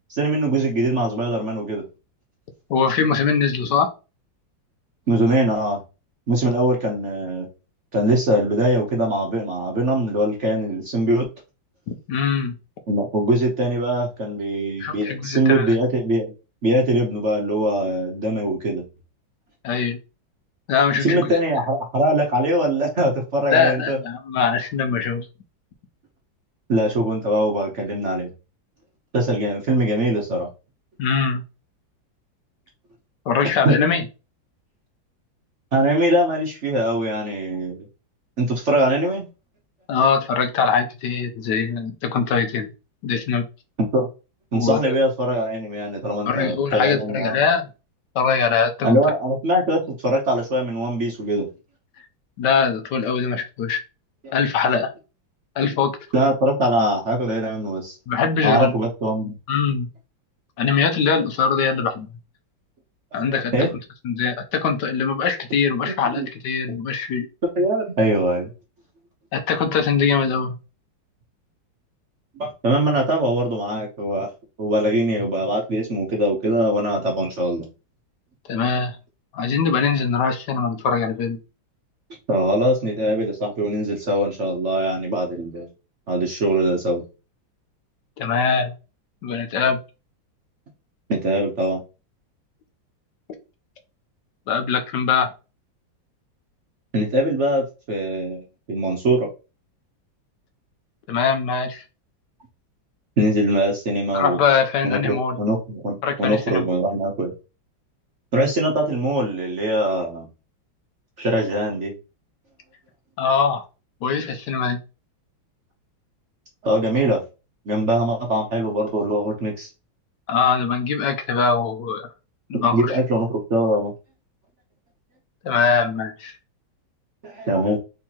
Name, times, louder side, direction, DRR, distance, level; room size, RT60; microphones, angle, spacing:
voice 1, 0.1-1.8 5.1-5.8 6.3-7.5 7.9-11.3 12.9-16.3 16.6-18.9 21.0-24.0 26.7-28.3 29.1-30.5 33.6-33.8 35.7-37.8 38.4-39.3 43.8-44.1 44.5-47.4 48.8-51.5 56.1-58.0 58.4-59.3 63.1-63.7 65.8-66.3 67.5-68.5 72.4-74.3 74.6-77.7 82.3-85.7 86.1-87.0 91.1-91.8 96.9-98.4 98.7-99.3 103.2-104.4 104.8-107.3 108.3-110.3 111.2-111.9 116.6-117.2 117.7-119.7 122.5-123.9 127.2-127.8, right 1 dB, 50° right, 1 dB, 0.9 m, -22 dB
voice 2, 2.7-3.9 11.9-12.5 14.8-15.7 19.6-20.0 20.7-21.2 23.5-25.3 31.0-31.4 33.3-34.0 39.9-42.7 43.0-43.4 44.5-44.9 46.3-47.7 48.1-49.0 52.4-53.8 54.3-54.9 55.6-56.0 58.1-58.7 59.5-59.9 60.6-62.1 63.1-63.5 64.0-67.3 69.3-70.5 78.5-79.0 79.3-81.4 88.2-88.7 89.2-89.8 94.5-95.3 101.1-101.8 104.1-105.4 106.0-106.6 113.2-113.6 114.0-114.8 120.3-122.1 122.5-123.0 125.4-126.3, left 6 dB, 70° left, 6 dB, 1.2 m, -22 dB
4.4 x 3.7 x 2.8 m, 0.30 s
omnidirectional pair, 2.1 m